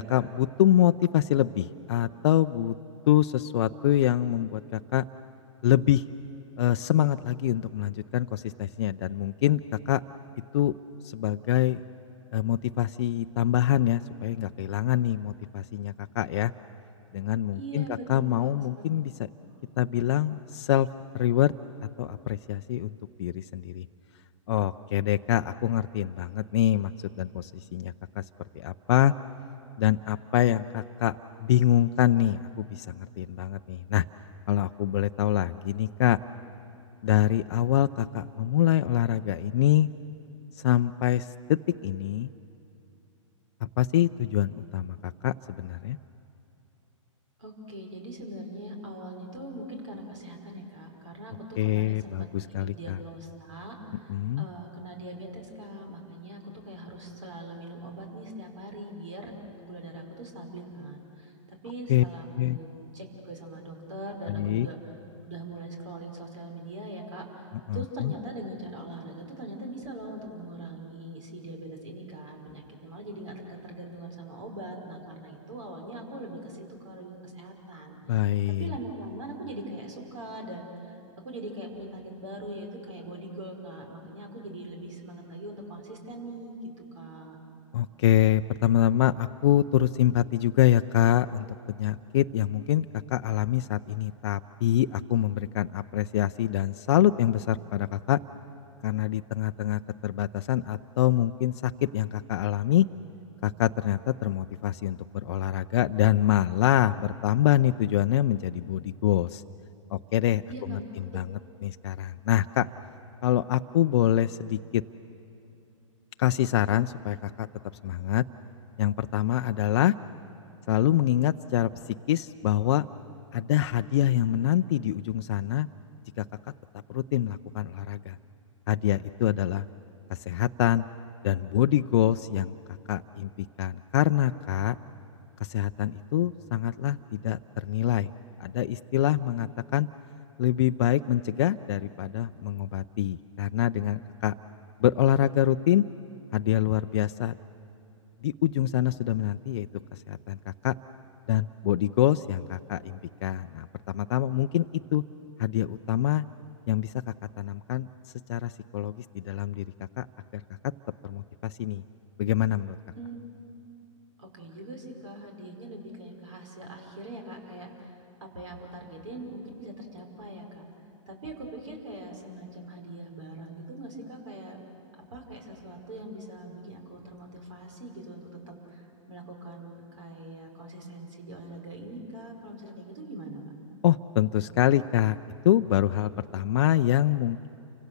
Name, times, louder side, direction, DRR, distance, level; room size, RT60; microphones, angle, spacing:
voice 1, 0.0-2.7 3.1-5.0 5.6-6.0 6.6-9.6 9.9-10.0 10.5-10.7 11.0-11.8 12.3-16.5 17.1-19.1 19.8-20.9 21.1-21.5 22.0-22.9 23.2-23.9 24.5-26.9 27.2-28.2 28.5-29.1 29.8-34.0 34.5-36.2 37.0-39.9 40.6-42.3 43.6-46.0 51.6-53.0 54.1-54.5 61.9-62.0 62.4-62.6 64.3-64.7 67.7-68.1 78.1-78.7 87.7-98.2 98.8-102.9 103.4-109.4 109.9-110.4 110.7-110.8 111.1-111.3 111.6-112.7 113.2-114.8 116.2-117.5 117.8-118.2 118.8-120.0 120.7-121.7 122.1-122.9 123.3-125.7 126.2-126.3 126.9-128.2 128.7-129.6 130.1-130.8 131.2-132.5 132.9-133.3 133.6-134.7 135.4-138.1 138.4-139.5 139.7-139.9 140.4-144.3 144.8-145.8 146.3-147.3 148.2-149.7 150.1-150.7 151.3-154.7 154.9-155.0 155.4-156.2 156.7-156.9 157.4-157.9 158.3-159.7 160.0-160.1 160.3-160.4 161.0-161.8 162.2-162.8 183.8-185.2 185.4-187.5, left 12 dB, 55° left, 9 dB, 0.5 m, -25 dB
voice 2, 17.5-18.9 19.4-19.5 47.4-52.3 52.6-59.3 59.6-62.7 62.9-64.8 65.2-67.5 67.7-76.6 76.8-78.2 78.6-86.6 86.9-87.4 110.5-110.9 163.0-163.2 164.2-170.7 171.1-174.6 175.1-183.4, right 1 dB, 70° right, 3 dB, 5.2 m, -41 dB
30.0 x 25.0 x 6.9 m, 2.8 s
hypercardioid pair, 115°, 17 cm